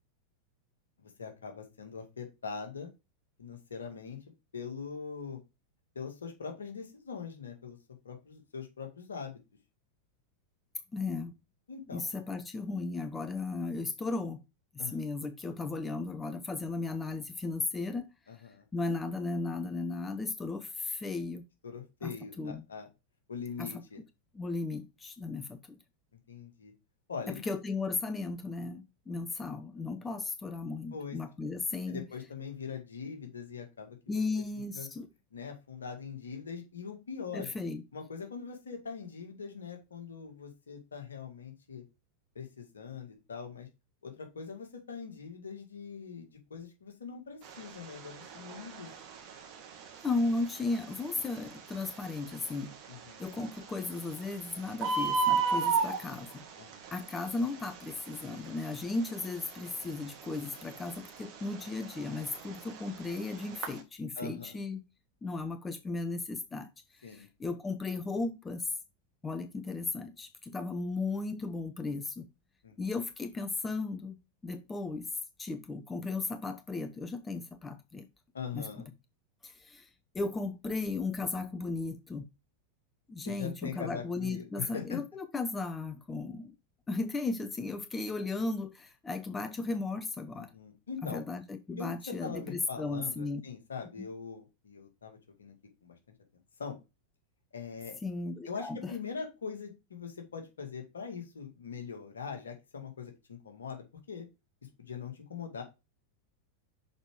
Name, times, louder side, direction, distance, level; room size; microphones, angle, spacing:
voice 1, 1.0-2.9 3.4-4.2 4.5-5.4 6.0-7.8 8.0-9.4 11.7-12.1 14.8-14.9 18.3-18.7 21.6-22.9 23.3-24.0 26.3-26.7 27.1-27.4 30.9-31.2 31.9-34.0 34.7-34.9 35.3-37.5 37.9-41.8 42.3-43.7 44.0-48.9 52.9-53.2 56.6-56.8 64.2-64.6 67.0-67.3 70.5-70.6 72.6-72.8 78.3-78.9 83.2-85.0 90.4-91.2 91.8-95.6 95.8-96.0 96.6-96.8 97.5-98.0 98.4-104.3 104.8-105.6, left 6 dB, 70° left, 2.1 m, -42 dB
voice 2, 10.9-11.3 11.9-14.4 14.9-18.1 18.7-21.4 22.0-22.6 23.6-23.7 24.3-25.8 27.3-32.0 34.1-35.1 37.3-37.8 50.0-52.8 53.2-56.4 56.9-64.8 65.2-66.7 67.0-68.7 69.2-72.3 72.8-74.2 74.4-75.1 75.4-78.1 78.5-78.7 79.4-79.9 80.1-82.3 83.1-86.5 86.9-90.5 91.0-93.4 98.0-98.9, left 3 dB, 15° left, 0.8 m, -35 dB
Bird, 47.4-63.8, right 5 dB, 40° right, 2.0 m, -36 dB
6.5 x 5.0 x 4.8 m
figure-of-eight pair, 90°, 0 cm